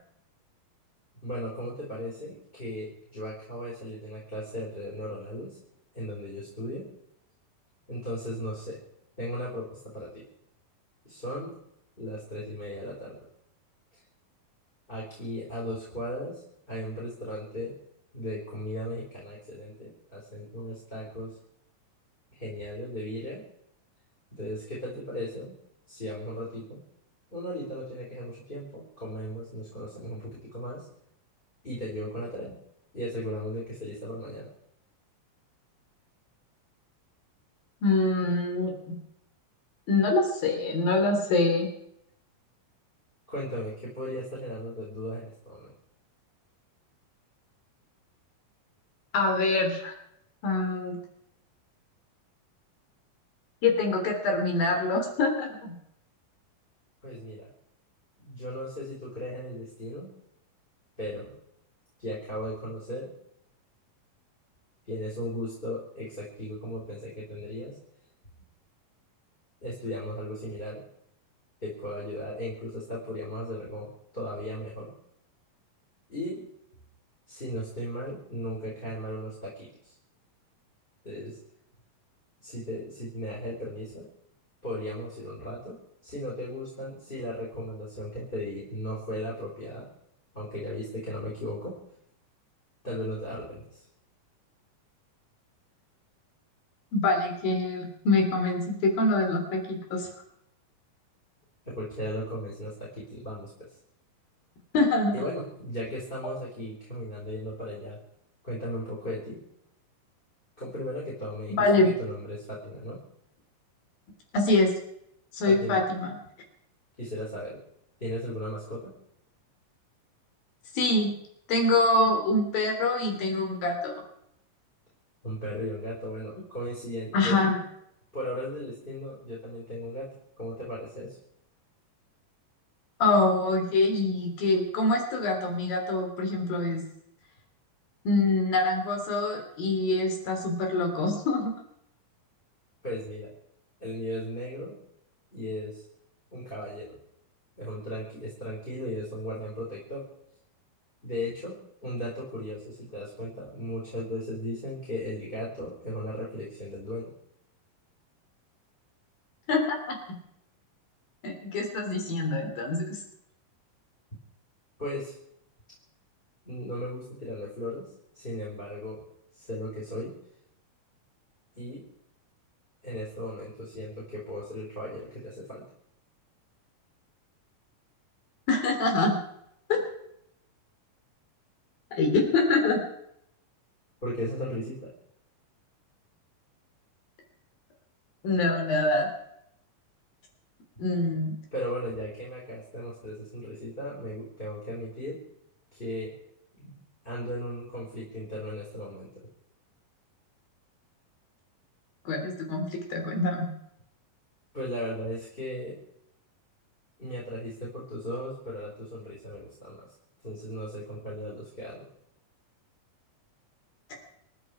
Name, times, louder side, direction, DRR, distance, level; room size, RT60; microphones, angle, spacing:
voice 1, 1.2-5.6 5.9-6.9 7.9-8.8 9.2-10.2 11.0-11.6 12.0-13.2 13.9-14.0 14.9-16.4 16.7-17.7 18.1-21.4 22.3-23.4 24.3-25.6 25.9-26.8 27.3-30.9 31.6-32.6 32.9-34.5 43.3-45.7 57.0-57.5 58.2-60.1 61.0-61.4 62.0-63.1 64.9-67.8 69.6-70.8 71.6-74.9 76.1-76.5 77.3-79.9 81.0-81.4 82.4-84.1 84.6-89.9 90.3-91.8 92.8-93.8 101.6-103.8 105.1-108.0 108.4-109.4 110.6-113.0 115.4-115.8 117.0-117.6 118.0-118.9 125.2-127.4 128.1-131.2 142.8-143.3 143.8-144.8 145.3-145.8 146.3-147.0 147.6-150.1 151.0-157.1 164.8-165.1 166.4-169.0 169.3-170.1 171.5-171.8 172.8-175.6 184.0-184.9 191.5-195.2 195.7-196.1 196.6-196.8 197.0-199.1 204.5-205.8 207.0-209.9 210.2-211.9, equal, 15° left, -3 dB, 4.4 m, -36 dB
voice 2, 37.8-39.0 39.9-41.7 49.1-49.9 50.4-51.0 53.6-55.7 96.9-100.1 104.7-105.2 111.6-111.9 114.3-114.7 115.3-116.2 120.7-121.1 121.5-124.0 127.1-127.6 133.0-136.8 138.0-141.5 159.5-160.0 161.2-163.0 178.5-179.2 179.7-179.8 181.9-182.8 188.2-189.1 190.8-191.3 202.1-203.5, left 2 dB, 85° left, 4 dB, 5.0 m, -25 dB
28.0 x 10.5 x 5.0 m, 0.76 s
omnidirectional pair, 4.0 m